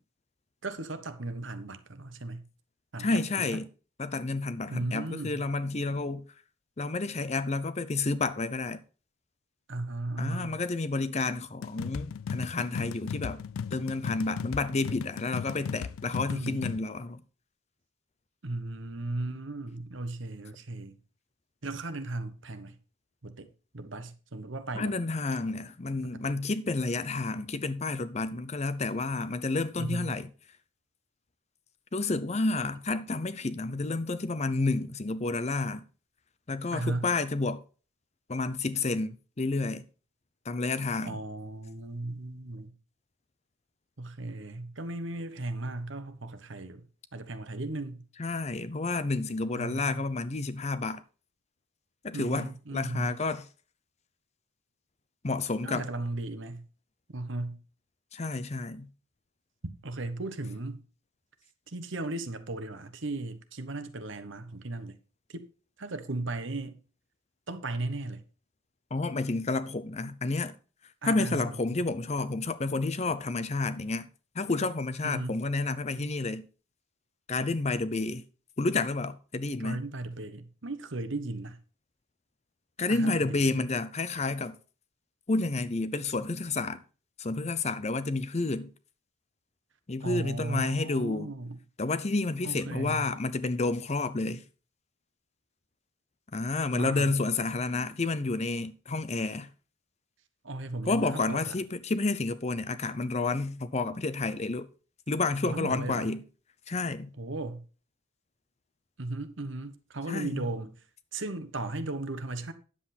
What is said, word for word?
ก็คือเขาตัดเงินผ่านบัตรเหรอใช่ไหมผ่านใช่ใช่แอปหรือผ่านเราตัดเงินผ่านบัตรอืผ่านแอปก็มคือเราบางทีเราก็เราไม่ได้ใช้แอปเราก็ไปไปซื้อบัตรไว้ก็ได้อ่าฮะอ่าอ่าฮะมันก็จะมีบริการของธนาคารไทยอยู่ที่แบบเติมเงินผ่านบัตรเหมือนบัตรเดบิตอ่ะแล้วเราก็ไปแตะแล้วเขาก็จะคิดเงินเราเอาอืมโอเคโอเคแล้วค่าเดินทางแพงไหมปกติรถบัสสมมติว่าไปแบบถ้าเดินทางเนี่ยมันมันคิดเป็นระยะทางคิดเป็นป้ายรถบัสมันก็แล้วแต่ว่ามันจะเริ่มต้อือฮึนที่เท่าไหร่รู้สึกว่าถ้าจำไม่ผิดนะมันจะเริ่มต้นที่ประมาณหนึ่งสิงคโปร์ดอลลาร์แล้วก็อ่าฮะทุกป้ายจะบวกประมาณสิบเซนเรื่อยๆตามระยะทาง อ๋อโอเคก็ไม่ไม่ไม่แพงมากก็พอๆกับไทยอยู่อาจจะแพงกว่าไทยนิดนึงใช่เพราะว่าหนึ่งสิงคโปร์ดอลลาร์ก็ประมาณยี่สิบห้าบาทก็ถือว่าอือฮึอืราอฮึคาก็เหมาะสมกับก็อาจจะกำลังดีไหมอือฮึ ใช่ใช่โอเคพูดถึงที่เที่ยวที่สิงคโปร์ดีกว่าที่คิดว่าน่าจะเป็นแลนด์มาร์คของที่นั่นเลยที่ถ้าเกิดคุณไปนี่ต้องไปแน่ๆเลยอ๋อหมายถึงสำหรับผมนะอันเนี้ยอ่าถ้าเป็นสำหรับผมที่ผมชอบผมชอบเป็นคนที่ชอบธรรมชาติอย่างเงี้ยถ้าคุณชอบธรรมชาติอือฮึ ผมก็แนะนำให้ไปที่นี่เลย Garden by the Bay คุณรู้จักหรือเปล่าเคยได้ยินไหม Garden by the Bay ไม่เคยได้ยินนะอ่า Garden ฮะ by the Bay มันจะคล้ายๆกับพูดยังไงดีเป็นสวนพฤกษศาสตร์สวนพฤกษศาสตร์แต่ว่าจะมีพืช มีอ๋พืชมีต้นไม้อให้ดู แต่ว่าที่นี่มันพิโอเคเศษเพราะว่ามันจะเป็นโดมครอบเลยอ่าเหมือนเราเดิอ่าฮะนสวนสาธารณะที่มันอยู่ในห้องแอร์โอเคผมเพราะว่าบอกนึกภาพออกละก่อนว่าที่ที่ประเทศสิงคโปร์เนี่ยอากาศมันร้อนพอๆกับประเทศไทยเลยลูกหรือบางช่วงร้อนก็ร้อนกว่าอีก หมดเลยเหรอใช่โอ้อือฮึอือฮึเขาก็เลใช่ยมีโดมซึ่งต่อให้โดมดูธรรมชาติ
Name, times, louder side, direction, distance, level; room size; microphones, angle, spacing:
voice 1, 0.6-2.5 2.9-3.5 4.7-5.4 9.7-10.6 16.3-16.6 18.4-21.0 21.6-22.8 23.2-23.5 23.7-25.0 26.0-26.3 29.8-30.1 36.7-37.1 41.0-42.7 44.0-46.8 47.1-48.0 49.6-50.0 52.1-53.1 55.6-56.6 57.1-57.6 59.6-60.8 61.7-65.0 65.3-65.5 65.8-66.8 67.5-68.2 71.0-71.8 75.0-75.4 79.6-81.6 82.9-83.5 90.0-91.6 92.4-93.1 96.7-97.1 100.4-101.6 105.4-106.1 107.2-107.6 109.0-110.7 111.1-112.5, right 2 dB, 65° right, 1.1 m, -36 dB
voice 2, 3.0-3.7 4.0-6.2 6.8-8.8 10.2-13.4 13.7-17.2 24.7-30.3 31.9-35.9 36.5-37.6 38.3-39.8 40.5-41.2 48.2-51.0 52.0-53.4 55.2-55.9 58.1-58.9 68.9-70.6 71.0-74.1 74.3-76.4 77.3-78.2 78.6-79.8 82.8-84.6 85.3-86.8 87.2-88.7 89.9-91.3 91.8-94.4 96.3-99.5 100.9-104.7 105.1-106.2 106.7-107.1 110.1-110.4, left 3 dB, 30° left, 0.6 m, -30 dB
sound 1, 11.6-16.8, left 6 dB, 85° left, 0.4 m, -36 dB
9.8 x 7.6 x 4.2 m
head